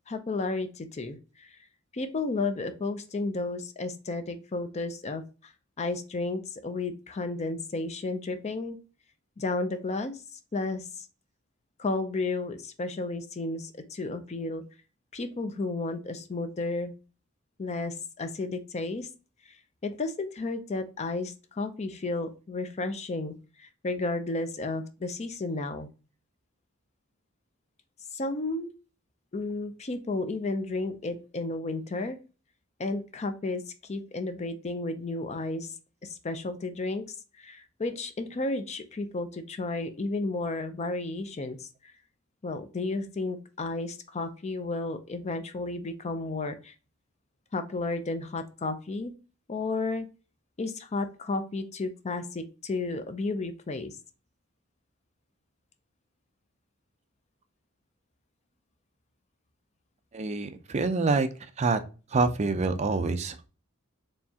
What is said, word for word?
Popularity too. People love posting those aesthetic photos of ice drinks with condensation dripping down the glass. Plus, cold brew especially seems to appeal people who want a smoother, less acidic taste. It doesn't hurt that iced coffee feel refreshing regardless of the season now. Some mm, people even drink it in the winter, and cafes keep innovating with new ice specialty drinks, which encourage people to try even more variations. Well, do you think iced coffee will eventually become more popular than hot coffee? Or is hot coffee too classic to be replaced? I feel like hot coffee will always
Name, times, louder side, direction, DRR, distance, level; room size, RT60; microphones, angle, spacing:
voice 1, 0.1-1.5 1.9-5.5 5.8-8.8 9.4-10.2 10.5-10.9 11.8-14.6 15.1-16.9 17.6-19.1 19.8-23.3 23.6-25.9 28.1-28.7 29.3-32.2 32.8-35.7 36.0-37.0 37.4-41.7 42.4-46.7 47.5-49.1 49.5-50.1 50.6-54.0, left 3 dB, 30° left, 9 dB, 0.5 m, -32 dB
voice 2, 60.1-61.8 62.1-63.5, right 3 dB, 30° right, 9 dB, 0.4 m, -27 dB
4.5 x 3.2 x 2.8 m, 0.33 s
head